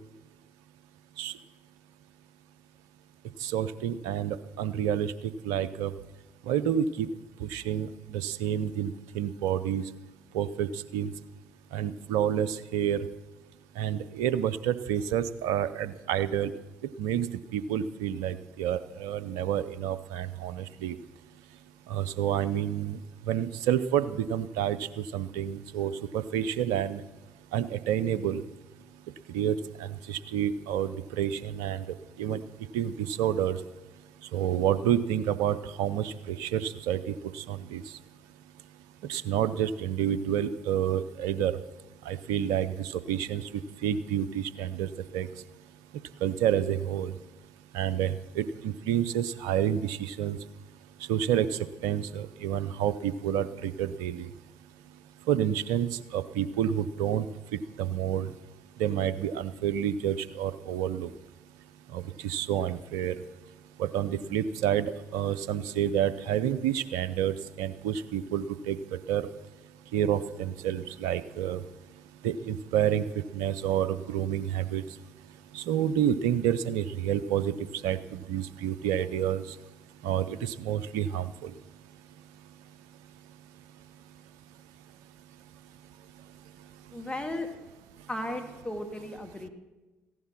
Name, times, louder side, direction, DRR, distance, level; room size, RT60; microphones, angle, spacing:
voice 1, 3.4-5.1 5.4-5.9 6.5-7.1 7.4-9.8 10.3-10.7 10.9-11.1 11.7-13.0 13.8-16.5 17.0-17.3 17.5-21.0 21.9-23.0 23.3-24.8 25.1-27.0 27.5-28.4 29.3-30.9 31.2-31.8 32.2-32.4 32.7-33.6 34.3-37.8 39.1-41.5 42.1-43.4 43.8-44.9 45.1-45.3 46.2-47.1 47.7-50.4 51.1-51.5 51.8-54.3 55.3-57.3 57.8-58.3 58.8-61.1 61.9-63.1 63.8-68.8 69.1-69.3 69.9-71.6 72.2-73.0 73.3-74.8 75.5-77.5 77.8-79.4 80.0-81.5, right 10 dB, 75° right, 15 dB, 0.5 m, -29 dB
voice 2, 86.9-87.5 88.1-89.5, left 1 dB, 15° left, 5 dB, 2.2 m, -35 dB
15.0 x 11.0 x 6.0 m, 1.2 s
hypercardioid pair, 45°, 6 cm